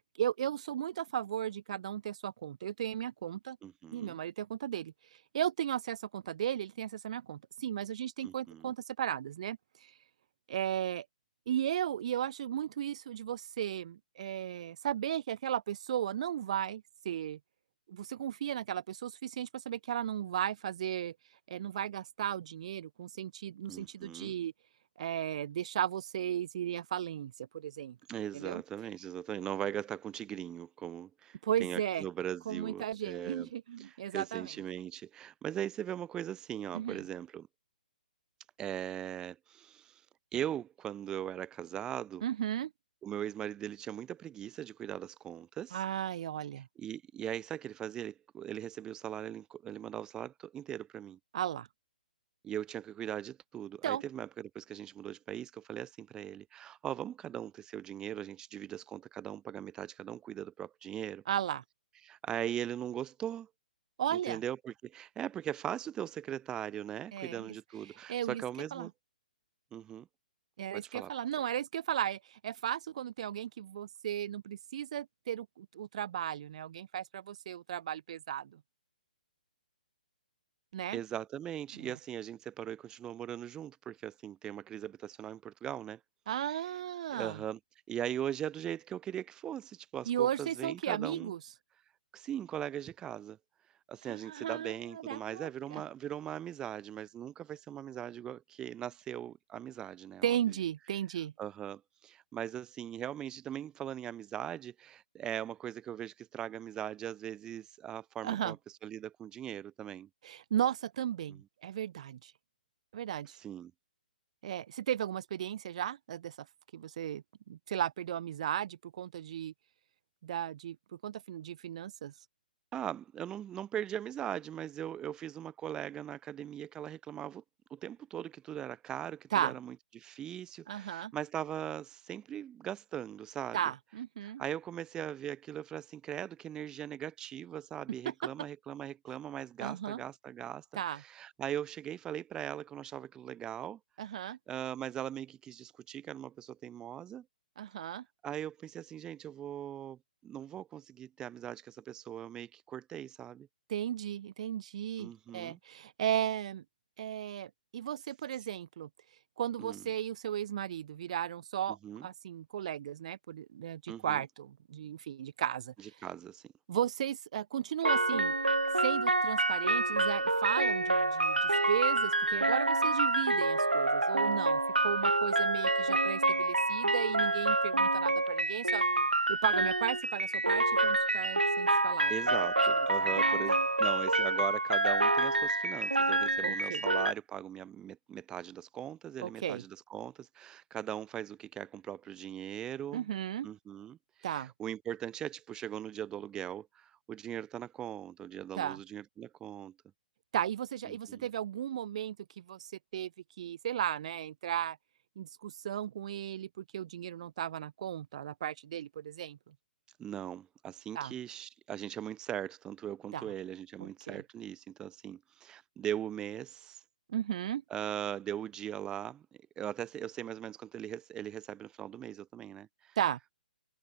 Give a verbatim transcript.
Eu eu sou muito a favor de cada um ter a sua conta. Eu tenho a minha conta e meu Uhum. marido tem a conta dele. Eu tenho acesso à conta dele, ele tem acesso à minha conta. Sim, mas a gente tem conta Uhum. contas separadas, né. Eh, e eu e eu acho muito isso de você, eh, saber que aquela pessoa não vai ser você confia naquela pessoa o suficiente pra saber que ela não vai fazer, eh, não vai gastar o dinheiro com sentido no sentido Uhum. de, eh, deixar vocês irem à falência, por exemplo, entendeu? Exatamente, exatamente. Não vai gastar com tigrinho, como tem Pois aqui é, no com Brasil, muita eh, gente. Exatamente. recentemente. Mas aí você vê uma coisa assim, ó, por Uhum. exemplo eh, eu, quando eu era casado, Uhum. o meu ex-marido, ele tinha muita preguiça de cuidar das contas, Ai, olha. e e aí sabe o que ele fazia? Ele ele recebia o salário, ele enco ele mandava o salário to inteiro pra mim. Ah lá. E eu tinha que cuidar de tudo. Aí Então teve uma época depois que a gente mudou de país que eu falei assim pra ele: "Ó, vamos cada um ter seu dinheiro, a gente divide as conta, cada um paga metade, cada um cuida do próprio dinheiro?". Ah lá. Aí ele não gostou, Olha. entendeu? Porque é, porque é fácil ter o secretário, né, É cuidando de isso. tudo. É Só que isso ao que eu ia falar. mesmo uhum. Era Pode isso que eu ia falar, falar. pode falar. Não, era isso que eu ia falar. É é fácil quando tem alguém que você não precisa ter o o trabalho, né, alguém faz pra você o trabalho pesado. Né? Exatamente. E É. assim, a gente separou e continuou morando junto, porque assim, tem uma crise habitacional em Portugal, né. Ah. Aham. E aí hoje é do jeito que eu queria que fosse, tipo, as E hoje contas vocês são o vêm, quê, cada um amigos? sim, colegas de casa. Assim, a gente se dá bem e tudo mais. É, virou Caraca. uma virou uma amizade, mas nunca vai ser uma amizade igual que nasceu amizade, né, óbvio. Entendi, entendi. Aham. Mas assim, realmente também falando em amizade, é uma coisa que eu vejo que estraga a amizade, às vezes, a forma como a Aham. pessoa lida com o dinheiro também. Nossa, também. Hum. É verdade. É verdade. Sim. É. Você teve alguma experiência já, dessa f que você, sei lá, perdeu a amizade por conta de da de por conta fin de finanças? Ah, eu não não perdi a amizade, mas eu eu fiz uma colega na academia que ela reclamava o o tempo todo que tudo era caro, que tudo Tá. era muito difícil, Aham. mas estava sempre gastando, sabe. Tá. Uhum. Aí eu comecei a ver aquilo, eu falei assim: "Credo, que energia negativa", sabe. Reclama, reclama, reclama, mas gasta, Aham. gasta, gasta. Tá. Aí eu cheguei e falei pra ela que eu não achava aquilo legal, Aham. hã, mas ela meio que quis discutir, que era uma pessoa teimosa. Aham. Aí eu pensei assim: "Gente, eu vou não vou conseguir ter amizade com essa pessoa", eu meio que cortei, sabe. Entendi, entendi. É. Uhum. Eh eh, e você, por exemplo, quando Hum. você e o seu ex-marido viraram só, Uhum. assim, colegas, né, por né, de Uhum. quarto, de enfim, de casa. De casa, sim. Vocês, eh, continuam, assim, sendo transparentes, eh, falam de de despesas? Porque agora vocês dividem as coisas, ou não? Ficou uma coisa meio que já pré-estabelecida e ninguém pergunta nada pra ninguém, só eu pago a minha parte, você paga a sua parte e vamos ficar sem se falar. Exato. Aham. Ah, Por ex tá. não, esse agora cada um tem as suas finanças. Eu recebo o meu Ok. salário, pago minha me metade das contas, ele Ok. metade das contas, cada um faz o que quer com o próprio dinheiro. Uhum. Uhum. Tá. O importante é, tipo, chegou no dia do aluguel, o dinheiro tá na conta, o dia da luz, Tá. o dinheiro tá na conta. Tá, e você já e você Uhum. teve algum momento que você teve que, sei lá, né, entrar em discussão com ele, porque o dinheiro não estava na conta, da parte dele, por exemplo? Não. Assim Tá. que che a gente é muito certo, tanto eu quanto Tá. ele, a gente é muito Ok. certo nisso. Então, assim, deu o mês, Uhum. hã, deu o dia lá, eu até sei eu sei mais ou menos quanto ele rece ele recebe no final do mês, eu também, né. Tá.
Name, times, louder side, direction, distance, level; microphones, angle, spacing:
voice 1, 0.2-3.6 3.9-4.9 5.3-9.9 10.5-11.1 11.5-17.4 17.9-21.2 21.5-24.5 25.0-28.0 28.3-28.6 31.4-32.1 32.5-34.5 36.7-37.0 42.2-42.7 45.7-46.7 51.3-51.7 53.8-54.0 61.3-61.6 64.0-64.4 67.1-67.6 68.1-68.4 68.7-68.9 70.6-78.6 80.7-81.0 81.7-82.0 86.3-87.4 90.1-91.4 94.1-95.8 100.2-101.3 108.2-108.6 110.2-112.3 112.9-113.3 114.4-116.4 116.7-119.5 120.2-120.8 121.0-122.1 129.3-129.5 130.7-131.1 133.5-134.4 138.1-138.2 139.6-140.0 140.8-141.0 144.0-144.4 147.6-148.0 153.7-156.6 157.0-158.9 159.4-165.7 166.7-168.3 168.8-178.8 179.3-182.1 183.0-183.6 186.4-186.8 189.2-189.6 192.9-193.5 194.2-194.5 198.6-198.8 200.3-203.1 203.4-204.8 205.2-209.5 210.9-211.1 213.1-213.3 213.8-214.2 217.1-217.6 223.0-223.2, right 10 dB, 45° right, 3.8 m, -35 dB
voice 2, 3.6-4.2 8.2-8.7 23.7-24.3 28.1-33.5 33.8-37.5 38.6-40.0 40.3-42.2 43.0-45.8 46.8-51.2 52.4-61.2 62.0-63.5 64.1-68.9 69.7-70.1 70.7-71.1 80.9-86.0 87.1-87.6 87.9-91.3 92.1-93.4 93.9-100.4 101.4-108.6 108.8-110.1 111.3-111.4 113.3-113.7 122.7-127.4 127.7-133.6 134.2-143.8 144.5-147.2 148.2-153.5 155.0-155.6 159.6-159.8 161.8-162.1 163.9-164.2 166.0-166.5 182.1-193.0 193.4-199.7 200.9-201.2 210.0-216.8 217.7-219.2 219.6-223.0, right 10 dB, 15° right, 3.4 m, -40 dB
sound 1, 167.8-187.1, right 2 dB, 80° right, 2.3 m, -28 dB
figure-of-eight pair, 130°, 5 cm